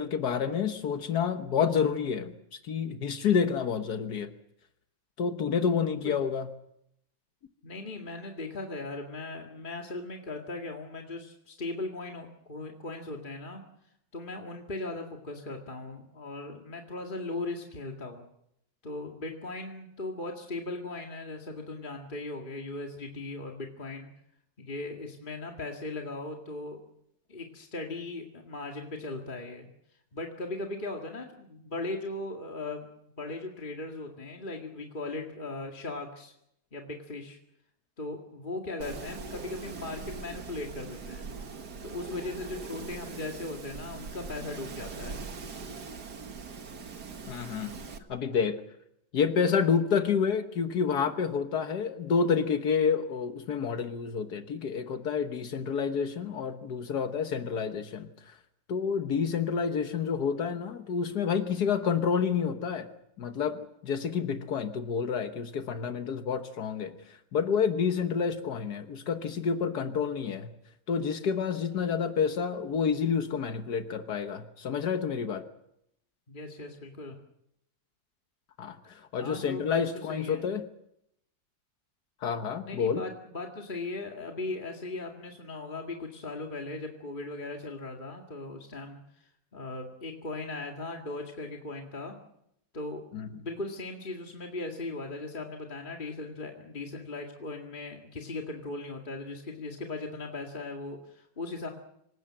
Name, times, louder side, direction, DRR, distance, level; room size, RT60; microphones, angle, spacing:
voice 1, 0.0-2.4 2.6-4.3 5.2-6.5 47.3-47.8 48.1-48.6 49.1-58.4 58.7-62.9 63.2-70.5 70.9-75.5 78.6-80.6 82.2-83.0 93.1-93.3, left 6 dB, 80° left, 8 dB, 1.7 m, -29 dB
voice 2, 7.6-13.6 14.1-18.3 18.8-24.1 24.6-26.8 27.3-29.7 30.1-32.9 33.2-36.3 36.7-37.4 38.0-41.3 41.8-45.2 76.3-77.2 79.2-80.4 82.7-92.2 92.7-93.0 93.3-101.7, left 2 dB, 30° left, 1 dB, 2.3 m, -38 dB
Wind, 38.8-48.0, right 4 dB, 80° right, 2.3 m, -41 dB
25.5 x 17.5 x 7.5 m, 0.77 s
omnidirectional pair, 1.7 m